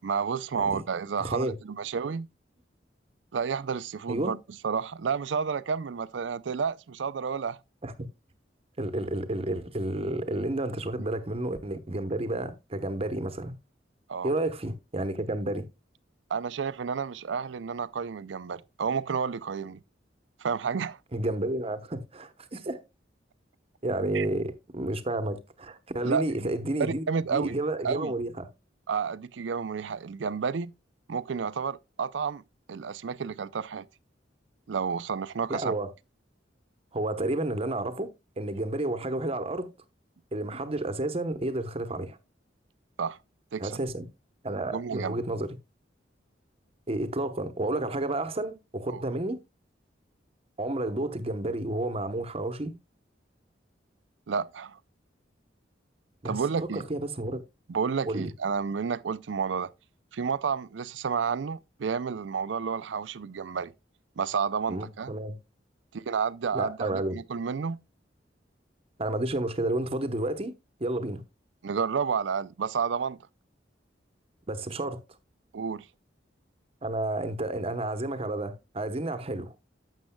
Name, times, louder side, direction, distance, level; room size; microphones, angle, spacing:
voice 1, 0.0-2.3 3.3-4.4 4.6-7.6 14.1-14.3 16.3-19.8 20.4-21.0 24.1-24.3 26.0-26.5 26.8-27.6 27.8-28.1 28.9-30.7 31.1-32.4 32.7-33.9 34.7-35.7 43.0-43.2 43.5-43.7 44.7-45.2 48.9-49.0 54.3-54.8 56.2-56.8 57.7-59.7 60.1-63.7 64.2-65.1 65.9-67.8 71.6-73.2 75.5-75.9, right 6 dB, 80° right, 0.5 m, -30 dB
voice 2, 1.2-1.6 4.1-4.4 7.8-8.1 8.8-13.6 14.2-15.7 21.1-22.8 23.8-28.5 35.5-35.9 36.9-39.7 40.3-42.2 43.6-44.1 44.4-45.6 46.9-49.4 50.6-52.7 56.2-56.4 56.7-57.4 58.1-58.3 64.7-65.4 66.5-67.2 69.0-70.5 70.8-71.2 74.5-75.0 76.8-79.5, right 1 dB, 35° right, 0.9 m, -31 dB
11.5 x 7.4 x 2.2 m
head